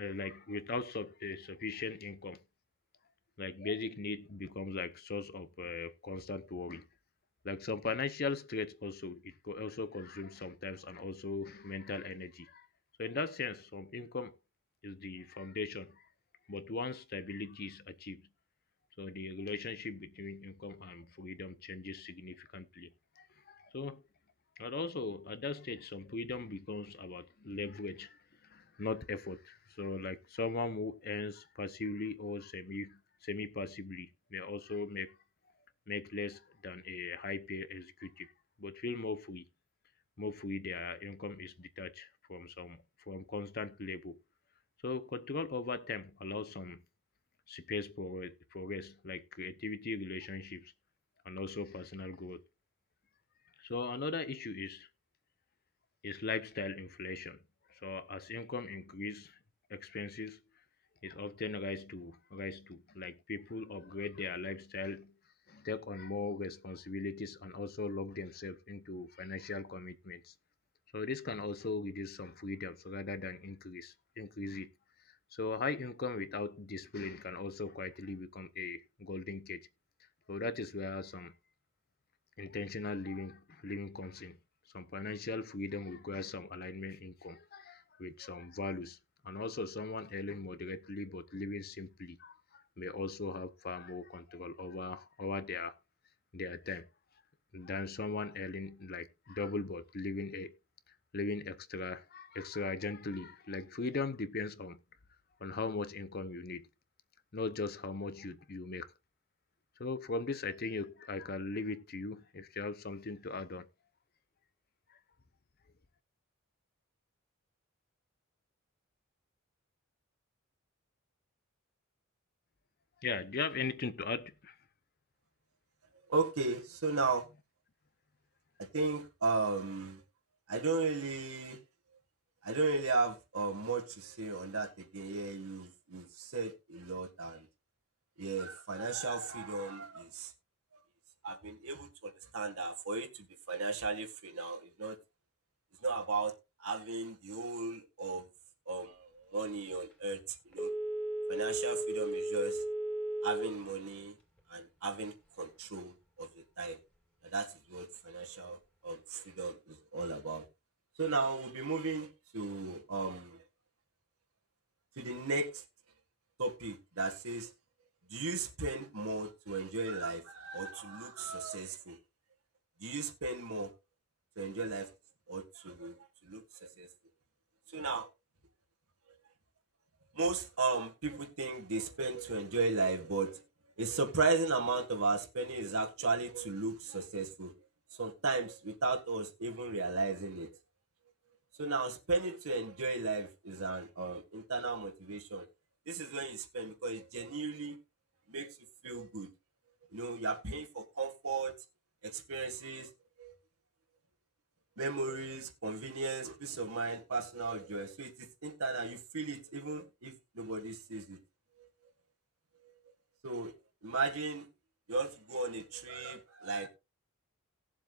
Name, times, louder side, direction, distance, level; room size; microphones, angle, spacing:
voice 1, 0.0-2.4 3.4-6.8 7.4-12.7 13.0-14.4 14.8-16.0 16.5-18.2 19.0-24.0 24.6-35.2 35.9-38.3 38.6-39.4 40.2-42.8 43.1-44.2 44.8-46.8 47.5-50.7 51.2-52.4 53.6-54.9 56.0-57.4 57.7-59.4 59.7-60.4 61.0-65.1 65.5-70.3 70.9-74.7 75.3-79.7 80.3-81.3 82.4-84.4 84.7-89.0 89.2-95.7 96.3-96.9 97.5-100.6 101.1-104.8 105.4-106.7 107.3-108.9 109.8-113.7 114.9-115.0 123.0-124.6, left 3 dB, 45° left, 0.7 m, -39 dB
voice 2, 126.1-127.3 128.6-130.0 130.5-131.6 132.4-137.5 138.2-140.3 141.2-145.0 145.8-146.3 146.6-148.3 148.7-150.7 151.3-152.6 153.2-154.2 154.5-156.8 157.2-158.6 158.8-160.4 161.0-163.4 165.0-165.6 166.4-167.5 168.1-172.0 172.8-173.7 174.4-174.9 175.3-176.9 177.7-178.1 180.1-183.4 183.8-187.5 187.9-190.5 191.6-195.5 195.9-197.8 198.3-198.6 198.8-199.3 199.9-201.5 202.0-202.9 203.2-203.4 204.8-211.2 211.6-211.7 213.2-213.5 213.8-214.5 214.9-216.7, right 3 dB, 85° right, 1.9 m, -35 dB
Telephone, 150.5-153.6 154.0-154.1, right 1 dB, 5° left, 2.4 m, -35 dB
18.5 x 7.4 x 2.5 m
head